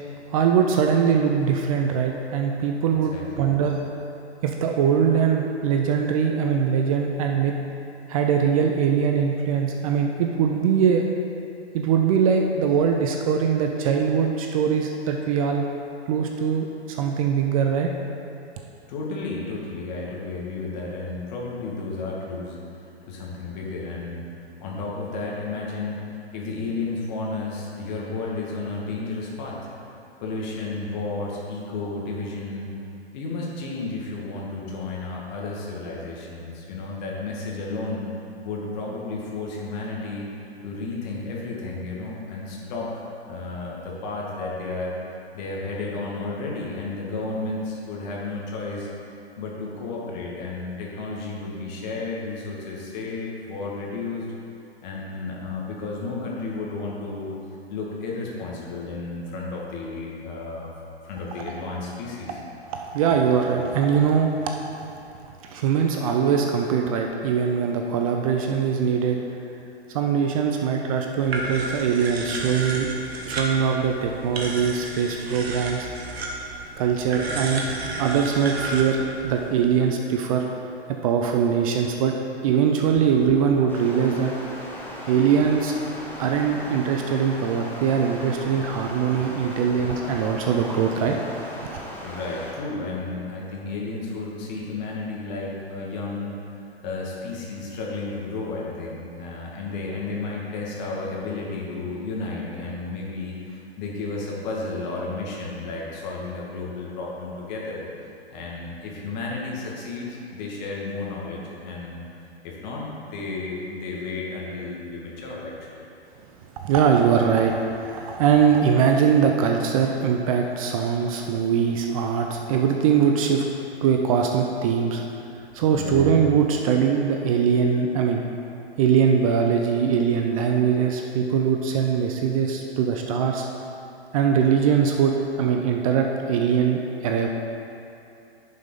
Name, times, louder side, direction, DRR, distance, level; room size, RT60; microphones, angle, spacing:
voice 1, 0.3-3.8 4.4-7.6 8.1-11.0 11.7-15.7 16.1-17.9 62.7-65.0 65.5-69.2 69.9-72.9 73.3-75.9 76.8-77.6 78.0-80.5 81.0-82.1 82.4-84.3 85.1-85.7 86.2-91.2 91.6-91.7 116.6-123.4 123.8-125.0 125.5-128.2 128.8-133.5 134.1-137.3, right 7 dB, 35° right, 3 dB, 0.5 m, -22 dB
voice 2, 3.1-3.5 18.9-24.3 24.6-29.7 30.2-32.7 33.1-38.1 38.4-40.3 40.6-48.9 49.4-54.3 54.8-57.3 57.7-60.7 61.0-62.4 92.0-112.1 112.4-115.8 125.0-125.1 125.4-125.5 125.8-126.1, left 3 dB, 40° left, -3 dB, 1.9 m, -32 dB
sound 1, 71.2-79.8, right 2 dB, 65° right, 1.4 m, -33 dB
Stream, 83.7-92.5, left 1 dB, 5° left, 1.1 m, -38 dB
10.0 x 5.6 x 3.9 m, 2.7 s
figure-of-eight pair, 120°, 33 cm